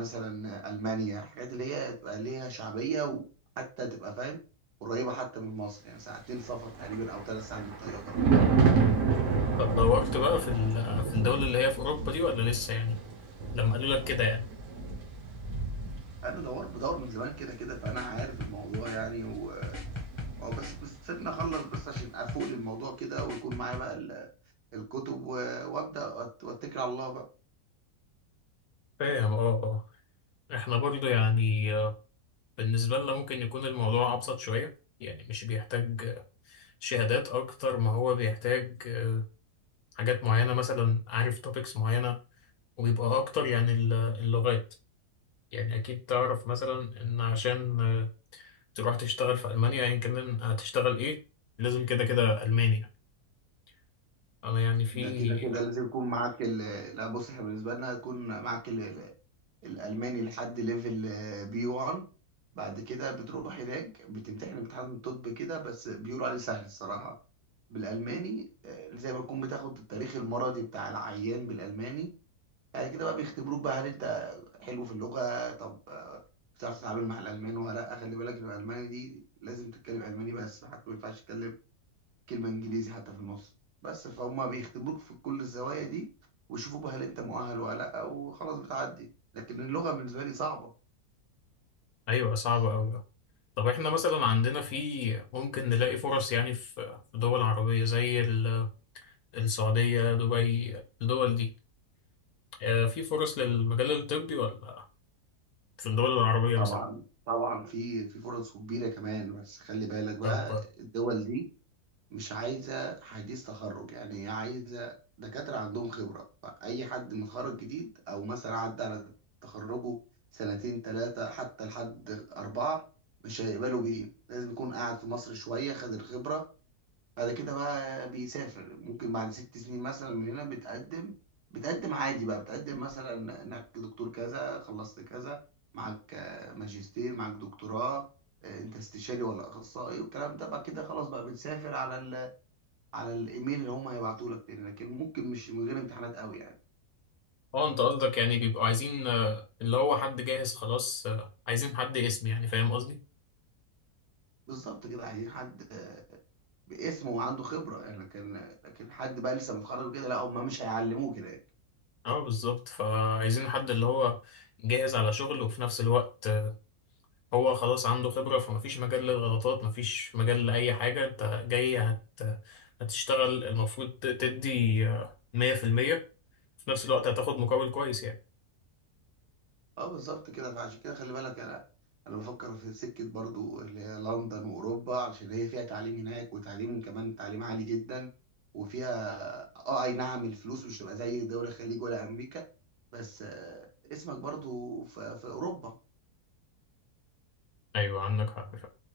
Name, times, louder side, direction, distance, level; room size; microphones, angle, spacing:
voice 1, 0.0-3.2 3.6-4.4 4.8-8.2 16.2-19.8 20.4-24.3 24.7-27.3 54.9-59.1 59.6-62.0 62.5-67.1 67.7-72.1 72.7-76.2 76.6-81.5 82.3-83.5 83.8-86.1 86.5-89.1 89.3-90.7 106.6-107.0 107.3-111.5 112.1-119.0 119.4-120.0 120.3-122.8 123.2-126.5 127.2-131.1 131.5-135.4 135.7-138.1 138.4-142.3 142.9-146.5 154.5-156.0 156.7-161.4 179.8-181.6 182.1-188.1 188.5-192.4 192.9-195.8, right 3 dB, 80° right, 1.5 m, -36 dB
Thunder, 6.4-20.9 21.2-21.5, right 5 dB, 60° right, 1.0 m, -31 dB
voice 2, 9.6-13.0 13.5-14.5 29.0-29.8 30.5-31.9 32.6-34.7 35.0-36.2 36.5-39.2 40.0-42.2 42.8-44.6 45.5-51.2 51.6-52.9 54.4-55.6 92.1-93.0 93.6-98.7 98.9-101.5 102.6-104.9 105.8-106.7 110.2-110.6 147.5-153.0 162.0-166.5 167.3-176.0 176.7-178.1 197.7-198.7, left 6 dB, 70° left, 1.0 m, -29 dB
sound 1, 17.8-19.0 19.6-20.7 21.4-22.5 23.2-23.8, left 2 dB, 25° left, 0.7 m, -38 dB
3.8 x 2.1 x 3.1 m
omnidirectional pair, 1.7 m